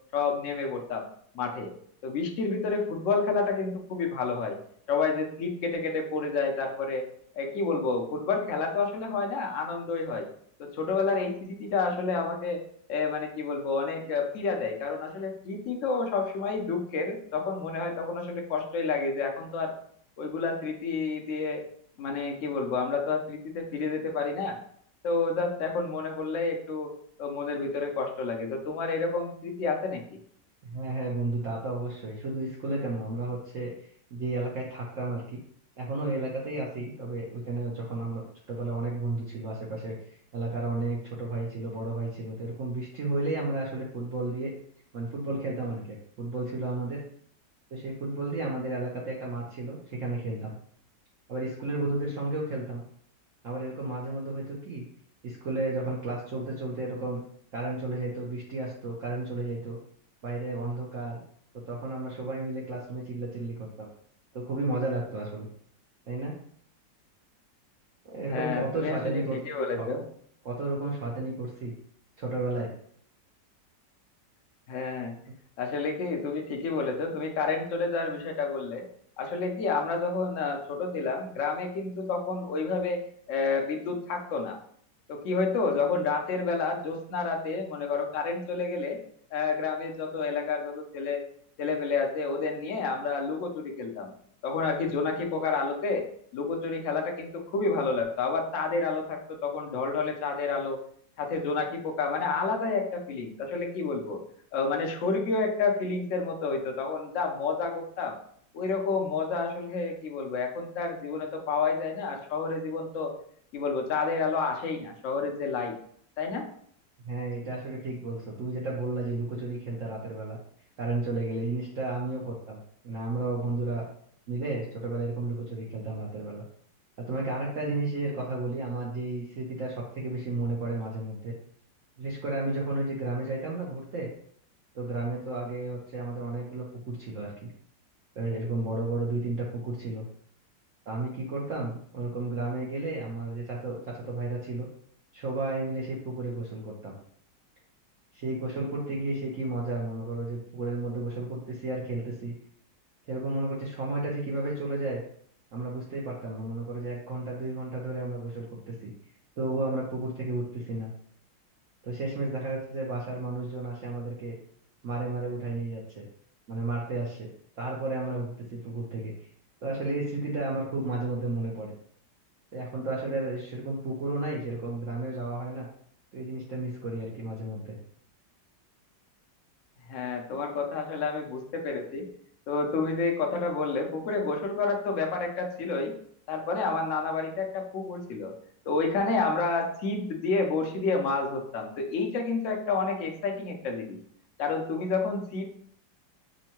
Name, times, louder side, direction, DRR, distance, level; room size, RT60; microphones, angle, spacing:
voice 1, 0.1-1.1 1.3-1.7 2.0-4.6 4.9-7.0 7.4-10.3 10.6-12.6 12.9-19.7 20.2-21.6 22.0-24.6 25.0-26.9 27.2-30.0 68.3-70.0 74.7-75.2 75.6-78.8 79.2-83.0 83.3-84.6 85.1-89.0 89.3-91.2 91.6-94.1 94.4-96.1 96.3-100.8 101.2-104.2 104.5-108.2 108.5-113.1 113.5-115.7 116.2-116.5 179.9-182.1 182.5-185.9 186.3-188.3 188.7-194.0 194.4-195.5, left 4 dB, 60° left, 2 dB, 0.8 m, -29 dB
voice 2, 30.6-35.4 35.8-44.5 44.9-47.0 47.7-50.5 51.3-52.8 53.4-54.8 55.2-57.2 57.5-59.8 60.2-61.2 61.5-63.9 64.3-65.5 66.1-66.3 68.0-69.4 69.8-69.9 70.4-71.7 72.2-72.7 117.0-120.4 120.8-123.8 124.3-126.4 127.0-131.3 132.0-134.1 134.7-137.5 138.2-140.0 140.9-144.7 145.1-146.9 148.1-152.4 153.1-155.0 155.5-158.9 159.4-160.9 161.8-164.4 164.8-166.1 166.5-167.3 167.6-169.1 169.6-171.7 172.5-175.7 176.1-177.8, right 2 dB, 60° right, -3 dB, 0.8 m, -32 dB
5.3 x 2.2 x 2.9 m, 0.62 s
omnidirectional pair, 1.9 m